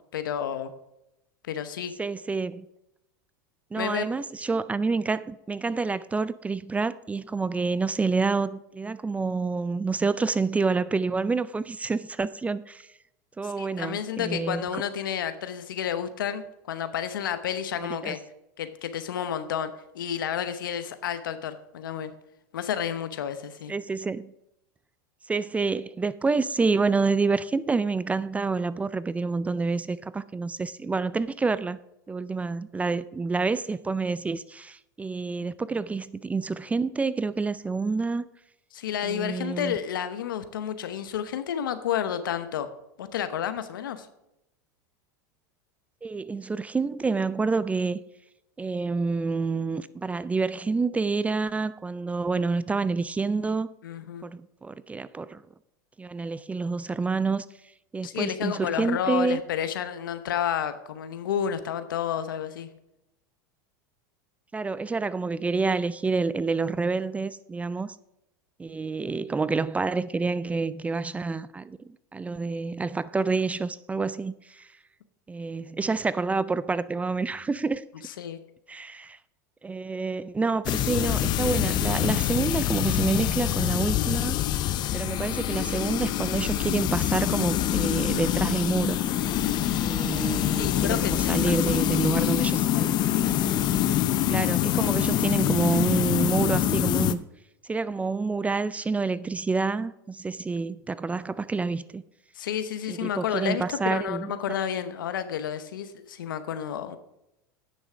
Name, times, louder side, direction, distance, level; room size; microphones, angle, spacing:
voice 1, 0.1-0.7 1.5-1.9 3.8-4.0 13.4-18.2 18.6-22.1 22.5-23.7 35.4-35.5 38.7-42.7 43.0-44.1 53.8-54.2 58.0-62.7 78.0-78.4 90.6-91.6 102.3-107.0, left 9 dB, 85° left, 0.9 m, -31 dB
voice 2, 2.0-2.7 3.7-12.9 13.4-14.8 17.8-18.1 23.7-24.3 25.3-31.8 32.1-38.3 39.0-39.8 46.0-48.0 48.6-53.7 54.2-55.4 56.0-57.5 57.9-59.4 64.5-68.0 68.6-74.7 75.3-77.8 78.7-79.2 79.6-84.4 84.9-89.0 89.8-93.0 94.3-97.2 97.6-102.0 102.9-104.3, right 4 dB, 15° right, 0.3 m, -28 dB
sound 1, 80.7-97.1, left 12 dB, 40° left, 0.6 m, -25 dB
9.5 x 6.6 x 4.9 m
hypercardioid pair, 105°, 11 cm